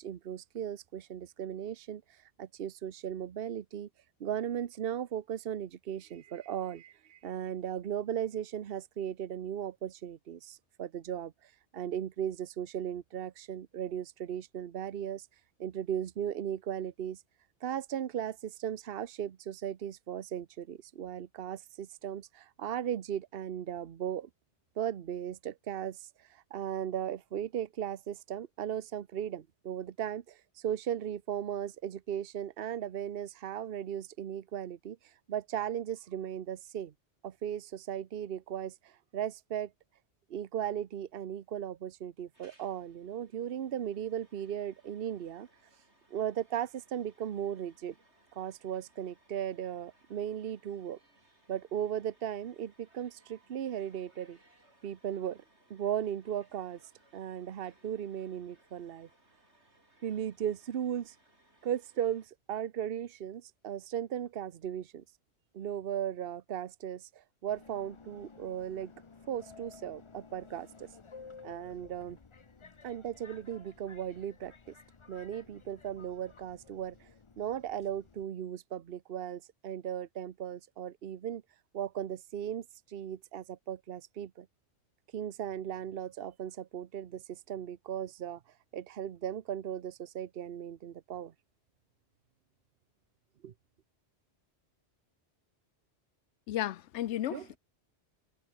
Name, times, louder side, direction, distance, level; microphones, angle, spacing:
voice 1, 0.0-3.9 4.2-15.3 15.6-17.2 17.6-24.3 24.8-35.0 35.3-36.9 37.2-39.7 40.3-45.5 46.1-47.9 48.3-51.0 51.5-54.4 54.8-55.4 55.7-56.8 57.1-59.1 60.0-61.1 61.6-65.0 65.5-68.9 69.3-70.9 71.4-72.2 72.8-74.7 75.1-77.1 77.4-81.4 81.7-84.5 85.1-88.4 88.7-91.3 93.4-93.5 97.3-97.5, right 10 dB, 60° right, 1.0 m, -37 dB
sound 1, 42.3-62.3, right 1 dB, 80° right, 7.2 m, -67 dB
Subway metro underground, 67.5-78.2, left 4 dB, 30° left, 0.8 m, -55 dB
voice 2, 96.5-97.6, left 12 dB, 85° left, 0.9 m, -34 dB
omnidirectional pair, 1.1 m